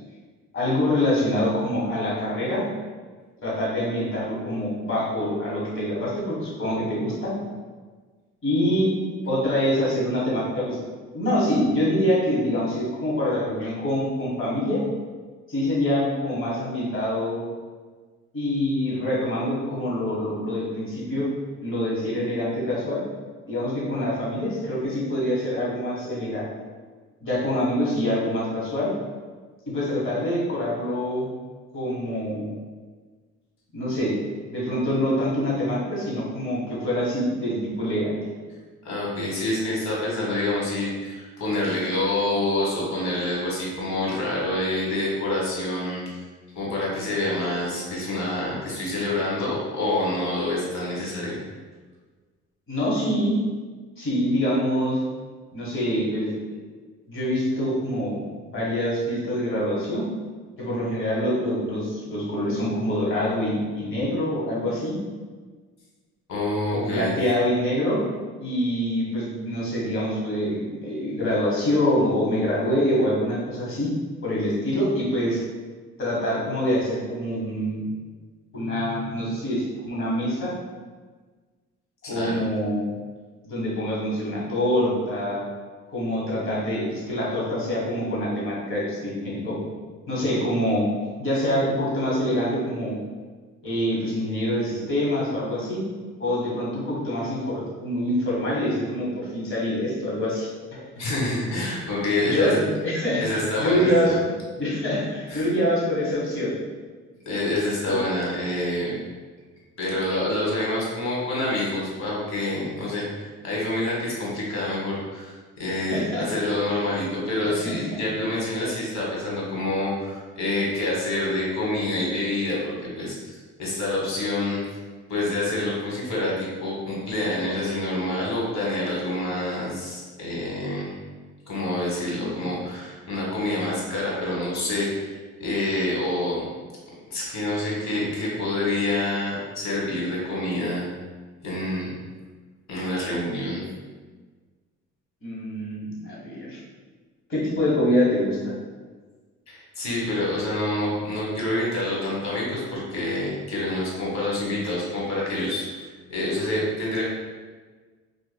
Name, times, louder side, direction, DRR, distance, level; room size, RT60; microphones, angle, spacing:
voice 1, 0.5-2.6 3.4-7.3 8.4-8.9 9.3-10.8 11.1-14.8 15.5-17.4 18.3-21.3 21.6-23.0 23.5-26.5 27.2-28.9 29.7-31.3 31.7-32.5 33.7-34.2 34.5-38.1 52.7-53.3 54.0-55.0 55.5-56.4 57.1-58.2 58.5-60.0 60.6-64.9 66.7-68.0 68.4-73.9 74.2-75.4 76.0-77.9 78.5-80.5 82.1-82.8 83.4-85.4 85.9-89.6 90.1-90.8 91.2-93.0 93.6-95.8 96.2-100.8 102.2-103.2 103.6-104.1 104.6-106.5 107.9-108.0 115.7-116.2 117.6-117.8 145.2-146.6 147.3-148.5, left 1 dB, 40° left, -5 dB, 1.5 m, -25 dB
voice 2, 38.8-46.0 46.5-51.3 66.3-67.2 82.0-82.4 101.0-102.6 103.2-104.2 105.3-105.5 107.2-108.9 109.8-124.6 125.1-130.9 131.5-136.4 137.1-140.9 141.4-141.9 142.7-143.6 149.5-155.6 156.1-157.0, left 1 dB, 65° left, -4 dB, 1.3 m, -27 dB
4.8 x 2.5 x 2.2 m, 1.4 s
cardioid pair, 90°, 30 cm